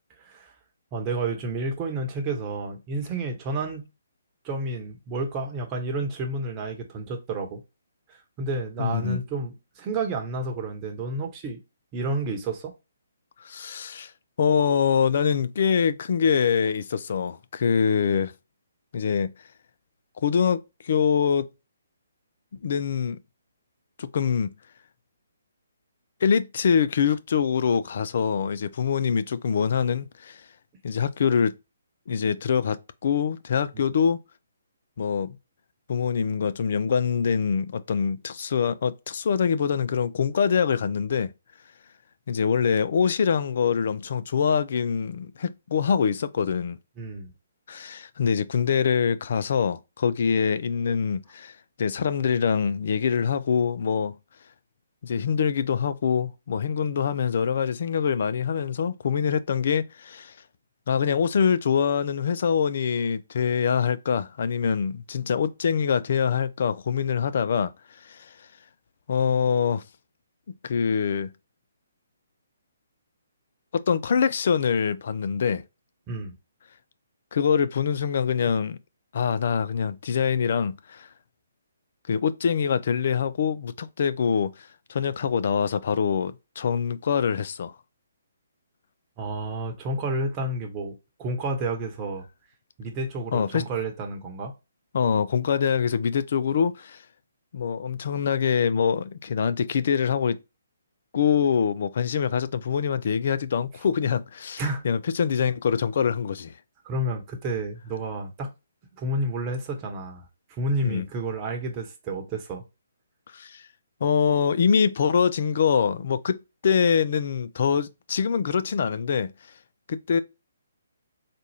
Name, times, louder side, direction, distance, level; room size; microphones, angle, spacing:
voice 1, 0.2-0.5 0.9-3.9 4.4-7.6 8.1-11.6 11.9-12.7 33.7-33.9 47.0-47.3 76.1-76.3 89.2-92.2 92.8-94.5 104.6-104.8 106.8-108.5 109.0-110.2 110.5-112.6, right 2 dB, 25° right, 1.0 m, -30 dB
voice 2, 8.8-9.2 13.4-14.1 14.4-18.3 18.9-19.3 20.2-21.5 22.6-23.2 24.0-24.5 26.2-30.4 30.8-31.6 32.1-32.8 33.0-34.2 35.0-35.4 35.9-41.3 42.3-46.8 47.7-51.5 51.8-54.2 55.0-60.3 60.9-67.7 68.0-68.3 69.1-69.8 70.6-71.3 73.7-75.6 77.3-78.8 79.1-81.1 82.1-87.7 93.3-93.6 94.9-97.0 97.5-100.4 101.1-106.5 110.8-111.0 113.3-113.6 114.0-119.3 119.9-120.2, left 7 dB, 50° left, 0.3 m, -24 dB
4.1 x 2.3 x 3.2 m
figure-of-eight pair, 135°, 0 cm